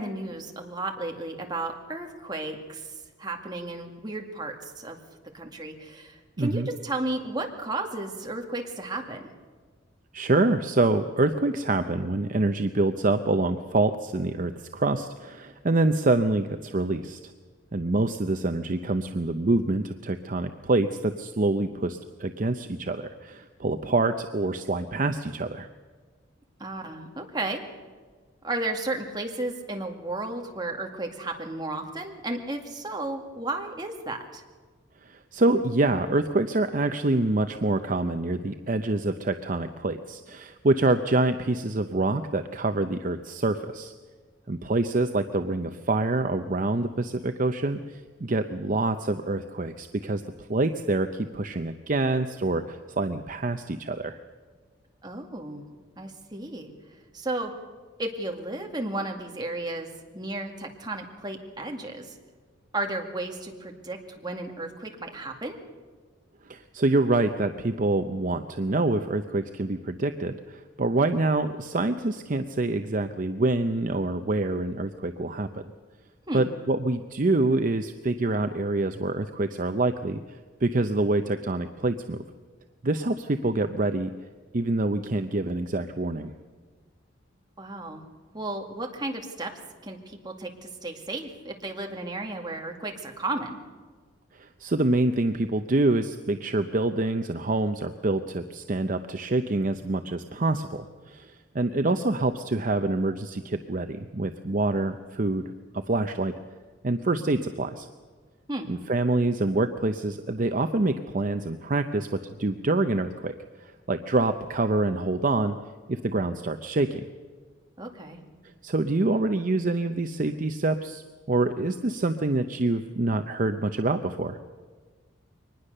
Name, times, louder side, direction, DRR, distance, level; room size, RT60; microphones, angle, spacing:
voice 1, 0.0-2.9 3.2-5.0 5.3-9.3 26.6-27.6 28.4-34.4 55.0-55.7 56.0-56.7 57.1-57.5 58.0-62.2 62.7-65.6 76.3-76.4 87.6-88.0 88.3-89.5 89.8-93.6 108.5-108.7 117.8-118.2, right 2 dB, 20° right, 2 dB, 2.1 m, -33 dB
voice 2, 6.4-6.7 10.1-17.2 17.7-25.7 35.0-43.9 44.5-50.2 50.5-54.2 66.5-75.6 76.3-80.2 80.6-82.2 82.8-84.1 84.5-86.3 94.3-106.3 106.8-107.9 108.7-115.6 115.9-117.1 118.6-124.4, right 2 dB, 40° right, 8 dB, 0.7 m, -26 dB
23.5 x 20.0 x 6.7 m, 1.5 s
head